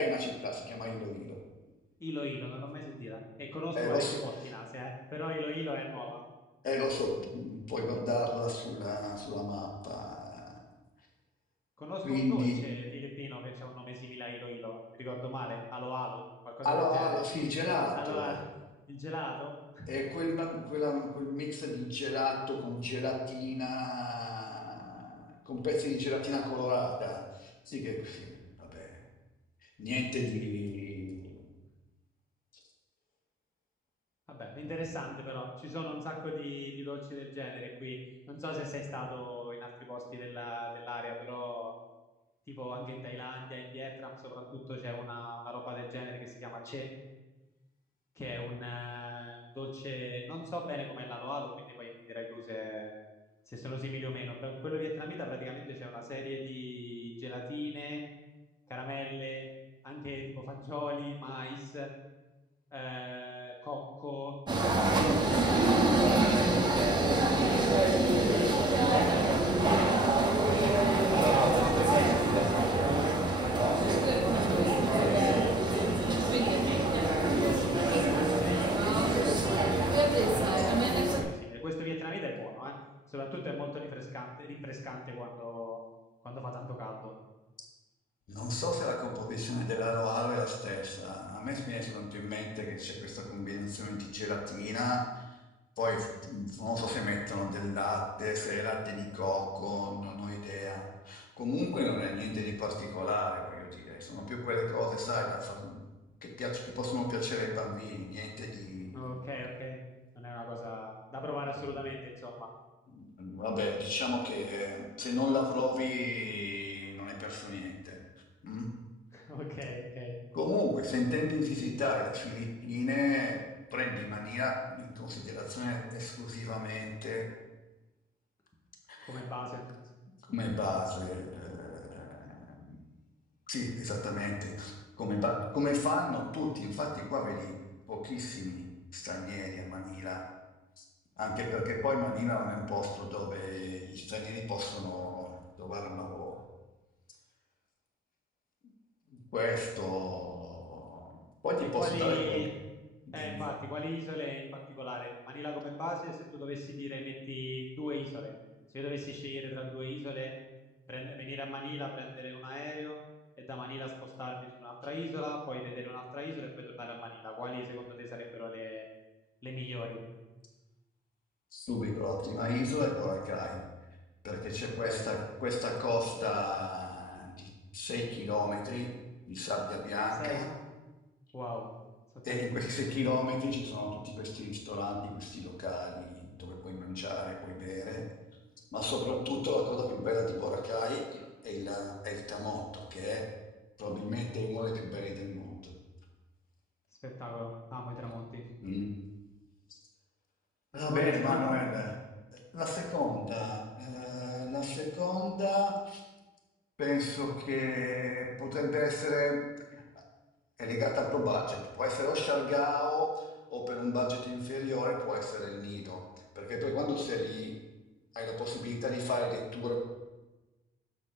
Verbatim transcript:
È una città, si chiama Iloilo. Iloilo, non l'ho mai sentita. E conosco Eh, lo parecchi so, posti in Asia, eh. Però Iloilo è nuova. eh, lo so, puoi guardarla sulla, sulla mappa. Conosco un Quindi, dolce filippino che ha un nome simile a Iloilo, mi ricordo male, Alo Alo, qualcosa del allora, allora, genere. sì, Allora, gelato. il gelato? È quella- quella- quel mix di gelato con gelatina, con pezzi di gelatina colorata. Sì, che sì, vabbè, niente di... Vabbè, interessante però, ci sono un sacco di, di dolci del genere qui. Non so se sei stato in altri posti della- dell'area, però tipo anche in Thailandia, in Vietnam soprattutto c'è una, una roba del genere che si chiama Che, che è un, eh, un dolce, non so bene com'è l'alo alo, quindi poi mi dirai tu se, se sono simili o meno, però quello vietnamita praticamente c'è una serie di gelatine, caramelle, anche tipo fagioli, mais, eh, cocco, cose simili. Questo vietnamita è buono, eh? Soprattutto è molto rinfrescante, rinfrescante quando, quando fa tanto caldo. Non so se la composizione dell'aloe è la stessa. A me mi viene soltanto in mente che c'è questa combinazione di gelatina, poi non so se mettono del latte, se è latte di cocco, non ho idea. Comunque non è niente di particolare, voglio dire, sono più quelle cose, sai, da far- che, piac- che possono piacere ai bambini, niente di... Ok, ok. Non è una cosa da provare assolutamente, insomma. Vabbè, diciamo che se non la provi non hai perso niente. Mm? Ok, ok. Comunque, se intendi visitare le Filippine, prendi in maniera in considerazione esclusivamente Come base. come base, eh, sì, esattamente, come, ba- come fanno tutti, infatti qua vedi pochissimi stranieri a Manila, anche perché poi Manila non è un posto dove gli stranieri possono trovare un lavoro. Questo, poi ti E posso dare quali, qualche... eh, Dimmi. infatti, quali isole in particolare? Manila come base, se tu dovessi dire metti due isole, se io dovessi scegliere tra due isole, prend- venire a Manila, prendere un aereo e da Manila spostarmi su un'altra isola, poi vedere un'altra isola e poi tornare a Manila, quali secondo te sarebbero le, le migliori? Subito la prima isola è Boracay, perché c'è Ok, questa, questa costa di sei chilometri di sabbia sei? bianca Wow, sono e in questi sei tantissimi. chilometri ci sono tutti questi ristoranti, questi locali dove puoi mangiare, puoi bere, ma soprattutto la cosa più bella di Boracay è il, è il tramonto, che è probabilmente uno dei più belli del mondo. Spettacolo, amo i tramonti. Mm. Va Poi la bene, seconda? Manuel. La seconda, eh, la seconda penso che potrebbe essere, è legata al tuo budget, può essere o Shargao o per un budget inferiore può essere il Nido, perché poi quando sei lì hai la possibilità di fare dei tour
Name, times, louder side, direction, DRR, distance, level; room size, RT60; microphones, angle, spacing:
voice 1, 0.0-1.4 3.7-4.2 6.6-10.5 12.0-12.6 16.6-18.3 19.9-29.0 29.8-31.4 79.3-79.4 88.3-95.3 95.8-105.9 106.2-109.0 113.0-118.0 118.4-118.7 120.3-123.4 123.7-127.3 128.9-129.2 130.3-132.8 133.5-137.6 137.9-138.6 138.9-140.2 140.8-140.9 141.2-146.4 149.3-151.0 151.4-152.4 153.2-153.5 171.5-173.6 174.2-178.9 179.3-180.5 182.2-188.0 188.7-193.2 193.8-195.7 198.6-198.9 200.7-201.9 202.3-206.0 206.8-209.4 209.7-209.8 210.6-216.0 216.3-217.5 218.1-219.8, left 2 dB, 55° left, 2 dB, 1.6 m, -34 dB
voice 2, 2.0-6.2 11.8-17.3 17.9-18.5 18.9-19.9 34.3-38.0 38.3-41.7 42.5-46.9 48.2-52.9 53.5-58.0 58.7-59.5 59.8-61.9 62.7-64.3 65.0-70.0 70.5-71.8 72.4-73.3 74.3-76.5 77.4-82.7 83.1-85.8 86.2-87.1 108.9-109.8 110.1-112.5 119.1-120.2 129.0-129.6 151.6-152.5 153.1-158.3 158.7-160.3 160.9-163.0 163.4-168.8 169.4-170.0 174.6-175.1 180.2-180.4 181.3-181.7 182.3-182.4 197.0-198.4 200.7-201.6, left 1 dB, 15° left, -1 dB, 1.3 m, -40 dB
sound 1, 64.5-81.2, right 2 dB, 25° right, 1.0 m, -26 dB
12.5 x 4.2 x 5.4 m, 1.1 s
wide cardioid pair, 165°, 18 cm